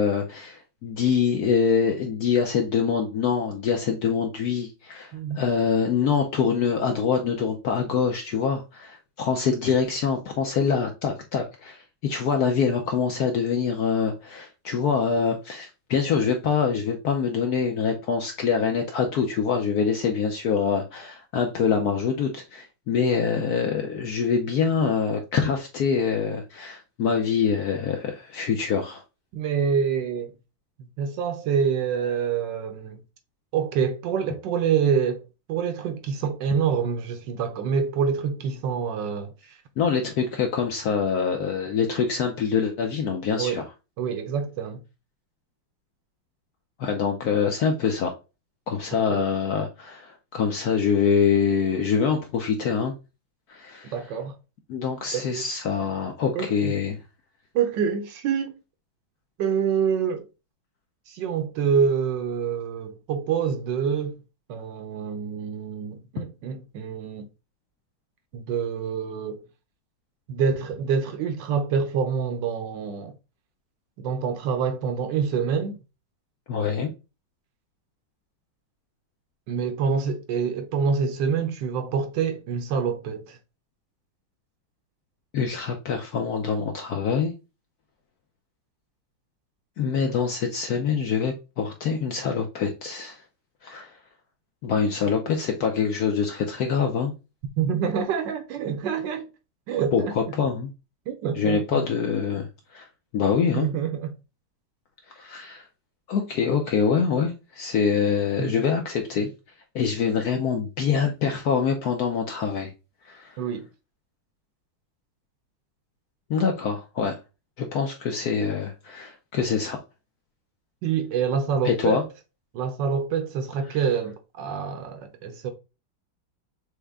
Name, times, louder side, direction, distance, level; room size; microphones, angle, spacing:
voice 1, 0.0-29.0 39.8-43.6 46.8-48.1 48.7-52.9 53.5-53.9 54.7-57.0 76.5-76.9 85.3-87.3 89.8-93.2 93.6-93.9 94.6-97.1 99.9-100.7 101.4-102.8 103.1-103.7 105.1-105.6 106.1-109.3 109.7-112.7 113.1-113.4 116.3-117.2 117.6-119.8 121.6-122.0, left 6 dB, 70° left, 0.9 m, -25 dB
voice 2, 5.1-5.4 29.3-30.3 30.8-33.0 33.5-35.2 35.5-39.6 43.4-43.6 44.0-44.8 49.1-49.2 53.9-54.4 55.1-55.4 56.3-56.8 57.5-58.5 59.4-60.3 61.1-64.2 64.5-67.3 68.3-69.4 70.3-73.1 74.0-75.8 79.5-83.4 97.6-99.3 99.7-100.1 101.1-101.9 103.5-104.2 108.4-108.6 113.4-113.7 120.8-122.0 122.5-125.5, right 6 dB, 70° right, 1.2 m, -26 dB
6.3 x 2.2 x 3.4 m
omnidirectional pair, 2.2 m